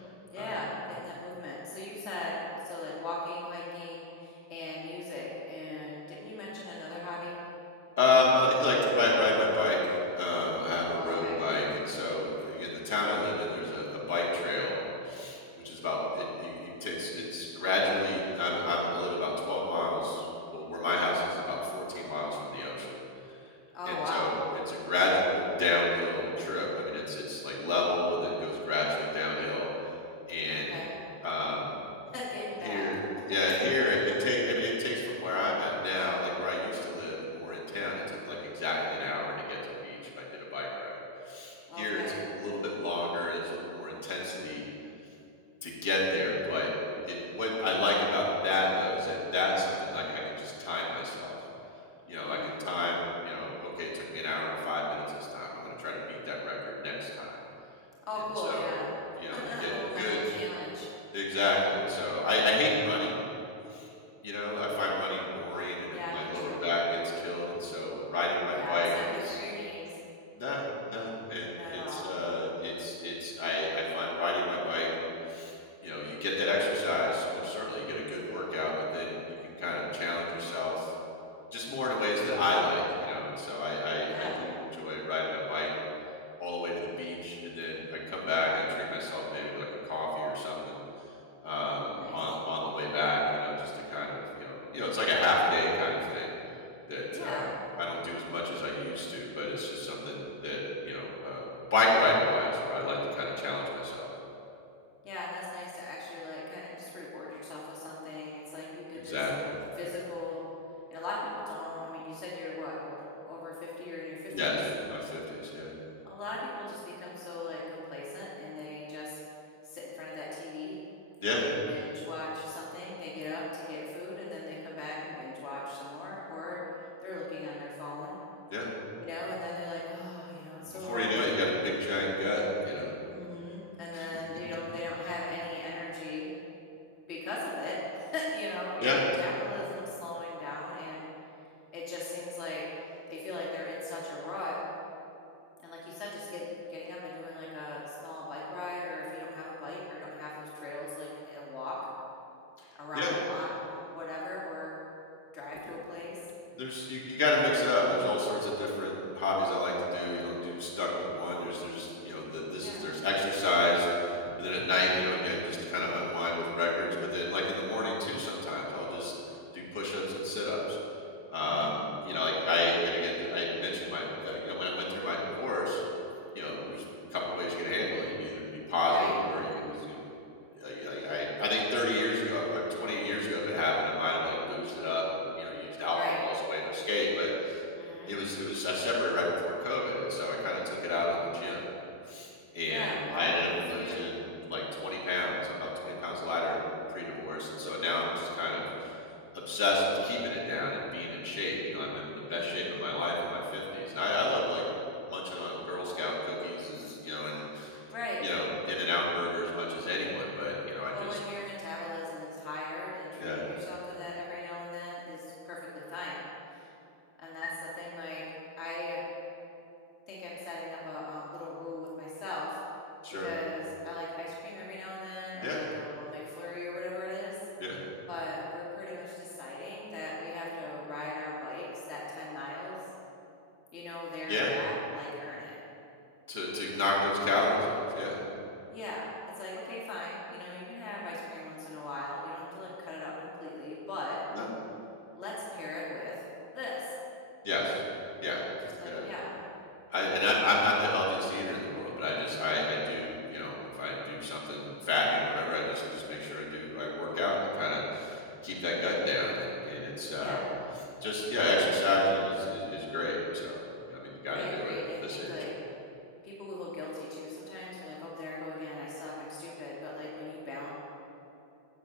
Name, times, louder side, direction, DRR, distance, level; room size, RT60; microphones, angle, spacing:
voice 1, 0.3-7.4 11.0-11.4 23.7-24.3 30.5-30.9 32.1-32.9 33.1-33.2 41.7-42.2 52.2-52.6 58.1-58.9 59.3-60.9 65.9-66.6 68.5-69.9 71.5-72.1 78.0-78.5 84.1-84.4 91.9-92.2 97.1-97.5 105.0-110.4 110.9-114.6 116.0-119.1 119.6-120.8 121.4-128.2 129.0-131.4 133.1-136.3 137.1-141.1 141.7-144.6 145.6-151.8 152.8-154.8 155.3-156.2 162.6-162.9 171.4-171.8 178.8-179.1 185.9-186.2 187.7-188.2 192.6-194.0 202.3-202.7 207.9-208.2 210.9-216.2 216.5-216.7 217.2-218.2 218.6-219.1 220.1-222.6 223.1-227.4 228.1-232.8 233.7-235.5 238.7-239.1 239.4-244.2 245.1-246.2 246.5-246.8 248.6-249.3 260.2-260.4 261.6-261.7 264.3-265.5 266.2-270.7, left 2 dB, 40° left, -5 dB, 2.0 m, -39 dB
voice 2, 8.0-14.7 15.0-15.4 15.6-22.9 23.9-24.4 24.7-29.6 30.3-30.7 31.2-31.8 32.6-33.0 33.3-39.6 39.8-40.2 40.5-41.0 41.2-42.0 42.3-44.6 45.6-46.7 47.1-51.3 52.1-57.4 58.4-58.8 59.2-60.2 61.1-63.2 63.7-63.9 64.2-69.4 70.4-74.9 75.2-75.5 75.8-79.2 79.4-80.9 81.5-85.7 86.4-90.8 91.4-96.3 96.9-97.5 97.8-100.6 100.8-101.4 101.7-104.1 109.0-109.5 114.3-115.7 121.2-121.4 128.5-128.7 130.8-132.9 133.9-134.1 138.8-139.0 152.9-153.1 156.6-169.1 169.5-170.8 171.3-175.8 176.3-176.8 177.1-180.0 180.6-185.0 185.4-187.6 188.1-191.6 192.1-192.3 192.5-192.9 193.1-194.1 194.5-196.6 196.9-199.0 199.5-204.6 205.1-207.8 208.2-211.2 213.2-213.4 223.0-223.3 225.4-225.6 227.6-227.8 234.3-234.5 236.3-238.2 244.3-244.5 247.4-247.8 248.2-248.4 248.8-249.0 249.9-260.4 261.0-263.6 263.9-264.8 265.0-265.3, left 2 dB, 60° left, -4 dB, 2.3 m, -31 dB
16.0 x 8.3 x 2.8 m, 2.7 s
figure-of-eight pair, 90°, 0 cm